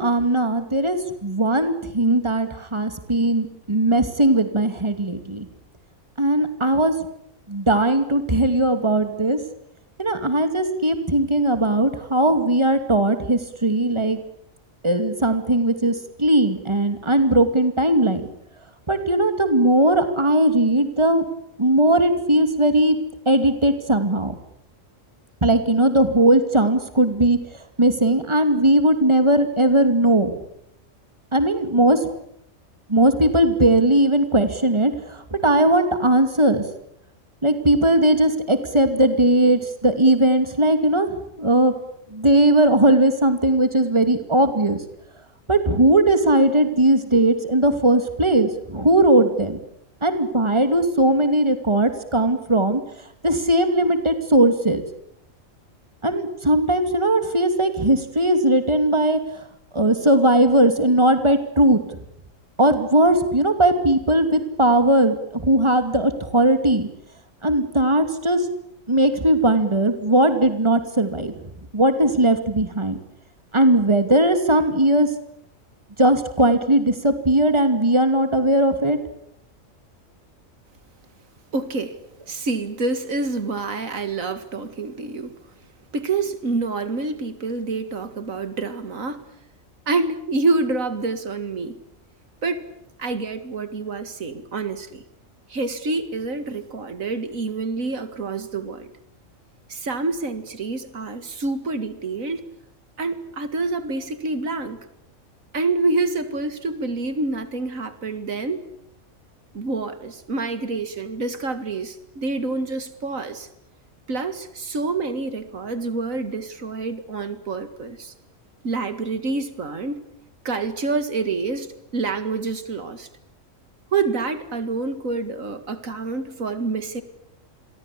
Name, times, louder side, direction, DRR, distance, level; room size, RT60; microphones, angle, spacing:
voice 1, 0.0-5.5 6.2-7.0 7.5-9.4 10.0-14.2 14.8-18.3 18.9-21.2 21.6-23.0 23.3-24.4 25.4-30.3 31.3-32.0 32.9-36.6 37.4-41.7 42.1-44.8 45.5-49.6 50.0-52.8 53.2-54.8 56.0-59.4 59.7-62.0 62.6-66.9 67.4-68.5 68.9-71.3 71.7-73.0 73.5-75.1 76.0-79.0, right 1 dB, 20° right, 8 dB, 2.6 m, -19 dB
voice 2, 81.5-82.0 82.3-85.3 85.9-89.2 89.9-91.8 92.4-92.7 93.0-95.0 95.5-98.9 99.7-102.4 103.0-104.9 105.5-108.6 109.5-113.5 114.1-118.1 118.6-120.0 120.4-123.1 123.9-127.0, right 3 dB, 90° right, 10 dB, 2.3 m, -27 dB
29.5 x 23.0 x 8.5 m, 0.74 s
omnidirectional pair, 1.4 m